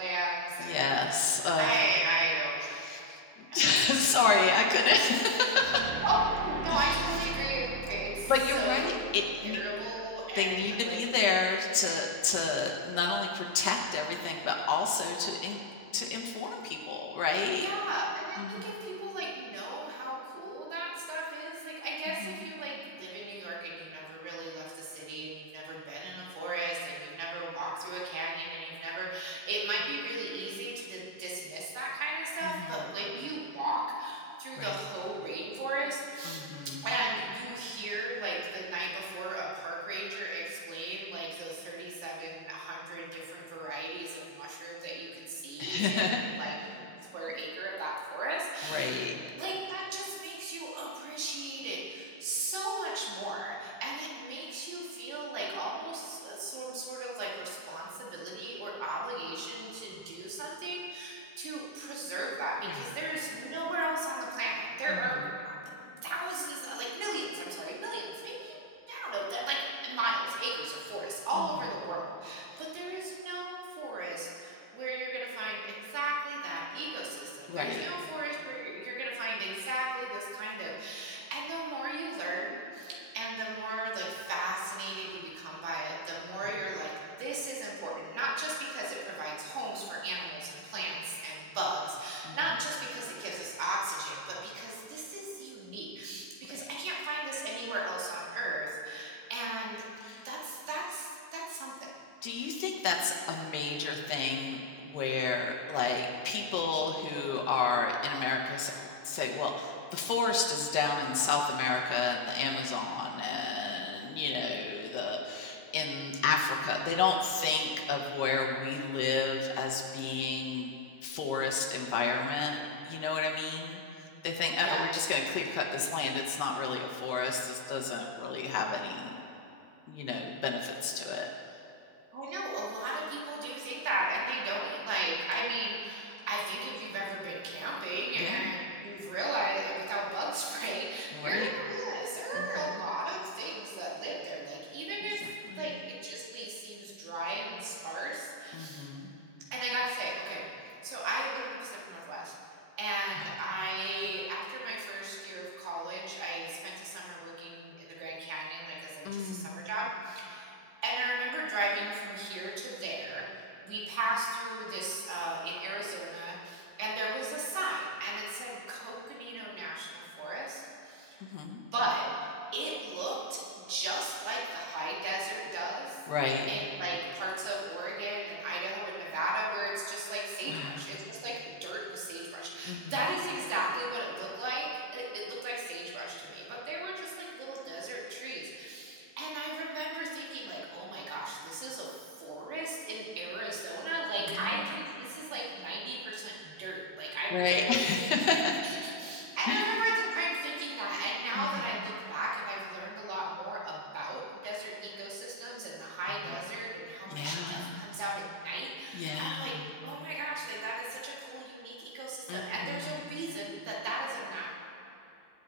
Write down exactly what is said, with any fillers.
Yeah, exactly. Yes, ugh. I I don't Sorry, I couldn't Oh, no, I totally agree. It's But you're right, so it you irritable they and need to be like there to to not only protect everything, but also to in to inform people, right? Yeah, and I think Mhm. if people, like, know how cool that stuff is, like, I guess if Mhm. you, like, live in New York and you've never really left the city and you've never been in a forest and you've never walked through a canyon and you've never it might be really easy to d dismiss that kinda stuff, but Mhm. when you walk through the Right. whole rainforest Mhm. and you hear, like, the night before a park ranger explain, like, the thirty-seven hundred different varieties of mushrooms that you could see in, like, one square acre of that forest, Right. like, that just makes you appreciate it so much more, and it makes you feel, like, almost, uh, some sort of, like, responsibility or obligation to do something to preserve that because Mhm. there's nowhere else on the planet. There are, Mhm. uh, thousands, uh, like, millions, I'm sorry, millions, maybe, I don't know, that like, miles, acres of forest all over Mhm. the world, but there is no forest where you're gonna find exactly that ecosystem. There's Right. no forest where you're you're gonna find exactly this kind of and the more you learn and the more, like, fascinated you become by it, the more you're Mhm. like, "This is important," not just because it provides homes for animals and plants and bugs, not Mhm. just because it gives us oxygen, but because this is unique, because I Right. can't find this anywhere else on Earth, and that's that's that's something. Do you think that's a major thing where, like, people who are in America s say, "Well, the forest is down in South America and the Amazon and, you know, the in Africa." They don't think of where we live as being forest environment, you know what I mean? They think, "Oh, we're just Yes. gonna clear cut this land, it's not really a forest, this doesn't really have any, you know, benefits to it." I know a lotta people do think that, and they don't, like I mean, I think if you've ever been camping Yeah. and you've realized uh, without bug spray, you're Right. gonna realize there are a Mhm. lot of things that live there, like, even if, like, Exactly. it just may seems dry and sparse Mhm. and I gotta say okay, so I live in the Pacific Northwest, and Uh-huh. I after my first year of college, I spent a summer working in the Grand Canyon, like, as a just a summer job, Mm. and I remember driving from here to there, we passed through this, uh in Arizona, and there was a sign, and it said Coconino National Forest, Mhm. but it looked just like the high desert does Right. in, like, parts of Oregon and Idaho and Nevada where it's just like sagebrush, Wow. it's just, like, dirt with sagebrush. That Mhm. is exactly what it looked like, it it looked like sagebrush to me, but they were just, like, little desert trees, and I remember thinking, like, "Oh my gosh, this is a forest in Arizona?" Like, I Yeah. can this is, like, ninety percent dirt, like, I Right. barely and I remember at the time thinking that, and now that I Mhm. look back and I've learned a lot more about desert ecosystems and the high Mhm. desert and how much stuff Yeah. comes out at night, I'm like, Yeah. "Oh my gosh, like, that is such a cool, unique ecosystem," and there's a Mhm. reason that that is a nat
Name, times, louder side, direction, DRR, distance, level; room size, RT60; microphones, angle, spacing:
voice 1, 0.0-1.0 1.6-2.6 3.5-4.1 6.0-9.0 9.4-10.5 10.8-11.0 17.6-36.4 36.8-46.1 46.3-46.5 47.1-49.1 49.4-65.3 65.6-65.7 66.0-68.6 68.9-86.9 87.2-99.8 100.3-101.7 124.6-124.9 132.1-145.3 145.6-148.9 149.5-152.3 152.8-160.5 160.8-171.2 171.6-176.0 176.5-191.9 192.2-197.8 198.3-209.5 209.8-214.5, right 2 dB, 70° right, -4 dB, 3.8 m, -36 dB
voice 2, 0.6-1.8 2.7-3.2 3.5-5.9 6.7-7.1 8.3-9.6 10.4-15.6 15.9-17.7 18.4-18.7 22.2-22.3 32.4-32.8 34.6-34.8 36.2-36.9 45.6-46.2 48.6-49.1 62.6-62.9 64.9-65.0 71.4-71.5 72.5-72.6 77.5-77.8 92.2-92.4 96.5-96.7 100.0-100.3 102.2-120.7 121.0-122.6 122.8-123.8 124.2-129.2 129.9-131.3 138.2-138.5 141.1-141.5 142.3-142.8 145.5-145.8 148.5-149.1 153.2-153.3 159.0-159.5 171.2-171.6 176.1-176.5 180.5-180.8 182.7-182.9 194.3-194.6 197.3-198.6 199.5-199.7 201.4-201.7 206.3-206.4 207.1-207.9 208.9-209.6 212.3-213.1, left 5 dB, 75° left, 1 dB, 3.0 m, -31 dB
sound 1, 5.6-10.7, right 7 dB, 85° right, 3.1 m, -41 dB
23.5 x 8.7 x 4.0 m, 3.0 s
omnidirectional pair, 5.1 m